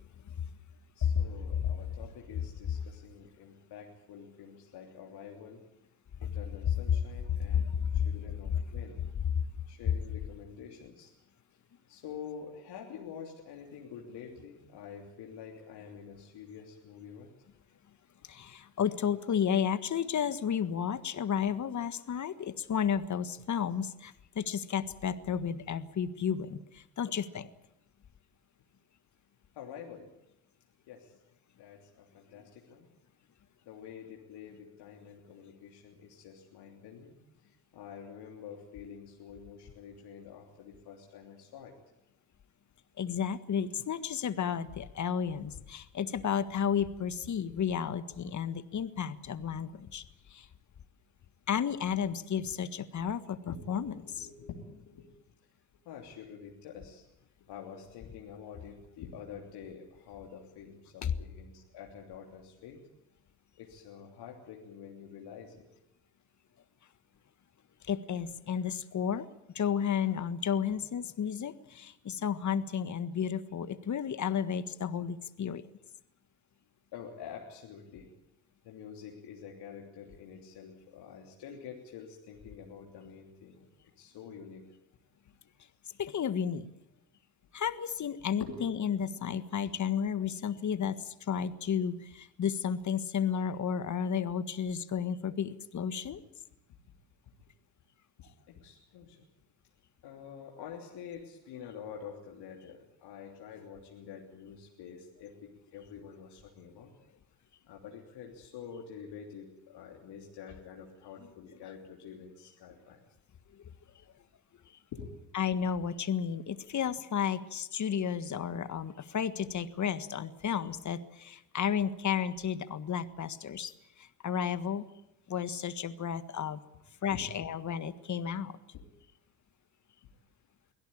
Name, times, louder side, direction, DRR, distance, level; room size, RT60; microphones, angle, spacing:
voice 1, 0.9-5.6 6.2-7.7 7.9-9.0 9.7-11.1 11.9-17.3 29.5-30.1 30.9-31.2 31.6-32.9 33.6-37.2 37.4-41.8 53.5-55.1 55.8-57.1 57.4-62.8 63.6-65.7 76.9-78.1 78.6-83.6 84.0-84.6 88.4-88.8 98.5-99.3 100.0-106.9 107.7-113.0 114.9-115.2 127.1-127.4 127.9-128.0 128.7-128.9, left 7 dB, 60° left, 0 dB, 3.2 m, -47 dB
voice 2, 7.4-8.1 18.3-27.5 43.0-50.0 50.3-50.4 51.5-54.3 61.0-61.1 67.9-69.2 69.5-75.6 86.0-86.7 87.5-91.0 91.3-96.2 115.3-123.7 124.2-124.8 125.3-126.6 127.0-128.6, left 8 dB, 40° left, 13 dB, 1.6 m, -32 dB
23.5 x 17.0 x 8.7 m, 0.85 s
hypercardioid pair, 60°, 44 cm